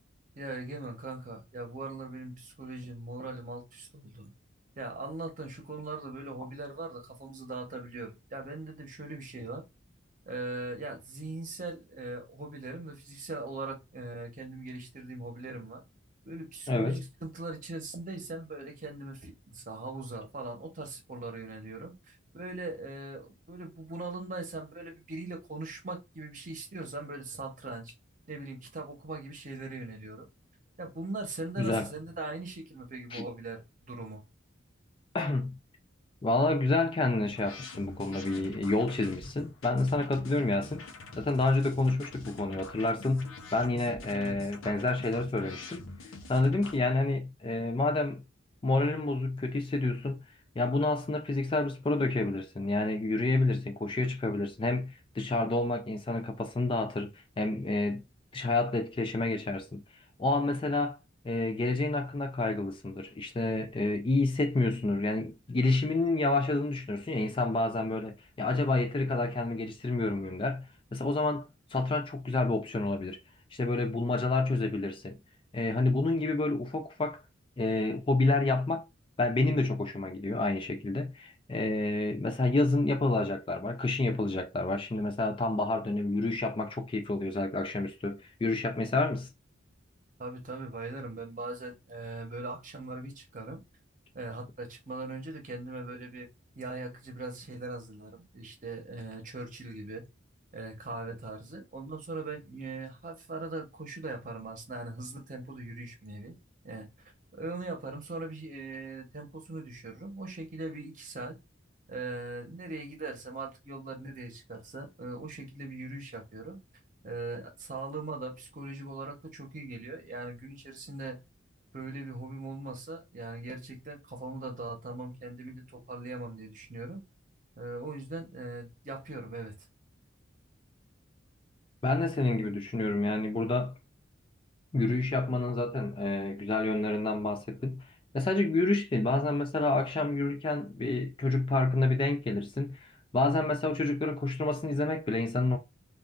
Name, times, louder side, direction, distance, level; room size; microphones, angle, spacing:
voice 1, 0.4-4.3 4.8-9.6 10.3-15.8 16.2-27.9 28.3-30.3 30.8-34.2 44.1-44.5 90.2-93.6 94.1-96.3 96.6-100.0 100.5-106.3 106.6-106.9 107.3-111.4 111.9-116.6 117.0-121.2 121.7-127.0 127.6-129.5, right 2 dB, 40° right, 0.8 m, -40 dB
voice 2, 16.7-17.0 31.6-31.9 33.1-33.3 35.1-35.6 36.2-40.8 41.2-45.8 46.3-48.2 48.6-50.2 50.6-57.1 57.4-58.0 58.3-59.8 60.2-61.0 61.2-73.2 73.5-75.2 75.5-77.2 77.6-78.9 79.2-89.3 131.8-133.8 134.7-137.9 138.1-145.6, left 2 dB, 25° left, 0.3 m, -29 dB
sound 1, 37.2-46.8, left 3 dB, 80° left, 0.6 m, -46 dB
2.4 x 2.3 x 3.6 m
head